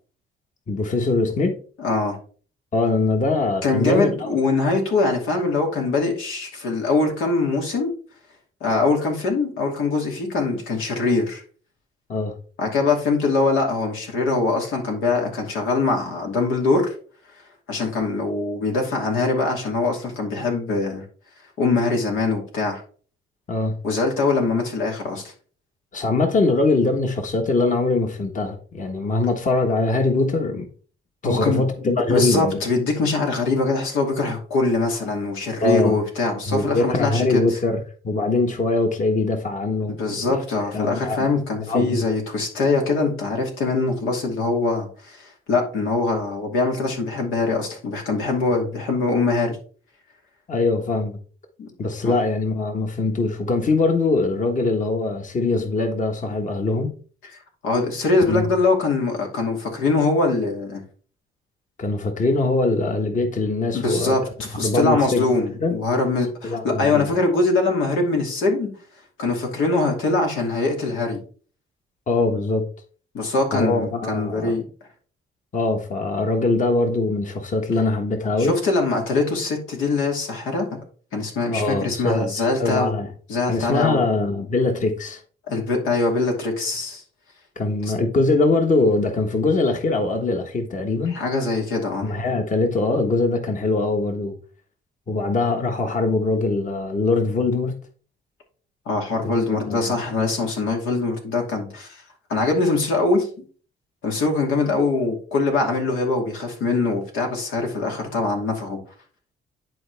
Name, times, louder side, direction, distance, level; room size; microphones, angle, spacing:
voice 1, 0.7-1.6 2.7-4.3 12.1-12.3 23.5-23.8 25.9-30.7 31.2-32.6 35.6-36.0 36.5-41.3 41.7-42.1 50.5-51.2 51.8-56.9 58.3-58.5 61.8-64.2 64.6-65.2 65.6-65.7 66.4-67.1 72.1-72.7 73.5-74.5 75.5-78.6 81.5-82.3 82.6-83.1 83.5-85.2 87.6-91.1 92.0-94.4 95.1-97.8 99.3-99.4 99.7-100.0, left 3 dB, 40° left, 1.4 m, -22 dB
voice 2, 1.8-2.2 3.6-7.9 8.6-11.4 12.6-16.9 17.7-21.0 21.6-22.8 23.8-25.3 31.2-37.6 40.0-49.6 51.6-51.7 52.0-52.1 57.6-60.8 63.7-68.7 69.2-71.2 73.1-74.7 78.4-80.7 81.1-82.9 83.3-84.0 85.5-87.0 91.1-92.1 98.9-102.0 102.3-103.3 104.0-108.8, left 3 dB, 90° left, 2.7 m, -23 dB
10.5 x 4.5 x 3.5 m
cardioid pair, 90°, 20 cm